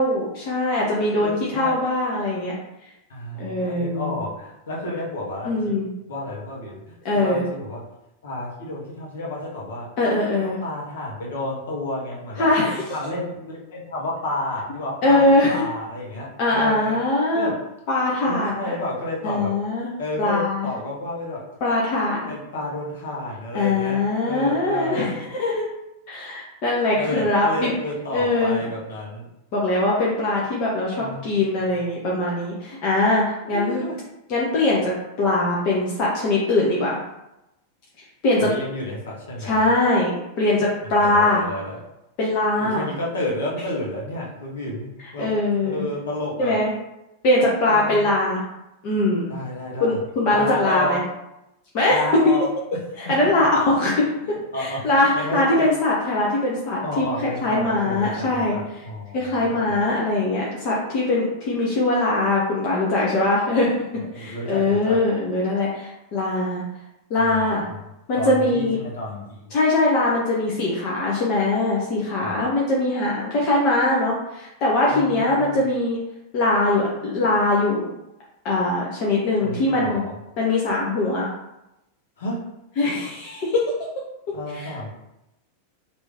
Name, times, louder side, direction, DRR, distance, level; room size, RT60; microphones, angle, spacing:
voice 1, 0.0-2.5 3.4-4.1 5.4-5.9 7.0-7.5 10.0-10.6 12.4-12.8 15.0-15.6 16.4-17.5 17.9-18.7 19.2-19.9 20.2-20.7 21.6-22.2 23.5-25.7 26.1-27.7 28.1-28.6 29.5-33.9 34.3-37.0 38.2-38.5 39.4-40.1 40.4-41.4 42.2-42.9 45.2-45.8 46.4-46.7 47.2-48.4 48.8-49.3 49.8-51.0 51.7-52.0 53.0-54.0 54.6-58.8 59.1-63.7 64.1-66.6 67.1-67.6 68.1-68.8 69.5-76.0 76.3-77.9 78.4-80.0 80.4-81.3 82.8-83.6 84.5-84.8, left 2 dB, 40° left, -4 dB, 0.7 m, -21 dB
voice 2, 1.2-1.8 3.1-5.7 6.1-7.8 8.2-9.9 10.4-17.0 17.3-17.5 18.2-19.5 20.0-21.4 22.3-24.0 24.3-25.1 27.0-29.2 31.0-31.7 33.4-34.0 38.4-39.7 41.0-41.7 42.6-45.3 45.6-46.6 47.7-48.1 49.3-50.0 50.3-51.0 51.9-52.5 54.2-55.7 56.8-59.8 64.1-65.0 67.2-67.8 68.1-69.4 72.2-72.4 74.9-75.6 79.4-80.1 82.2-82.4 84.3-84.9, left 1 dB, 65° left, -3 dB, 1.1 m, -31 dB
3.1 x 2.6 x 3.4 m, 0.89 s
figure-of-eight pair, 90°, 0 cm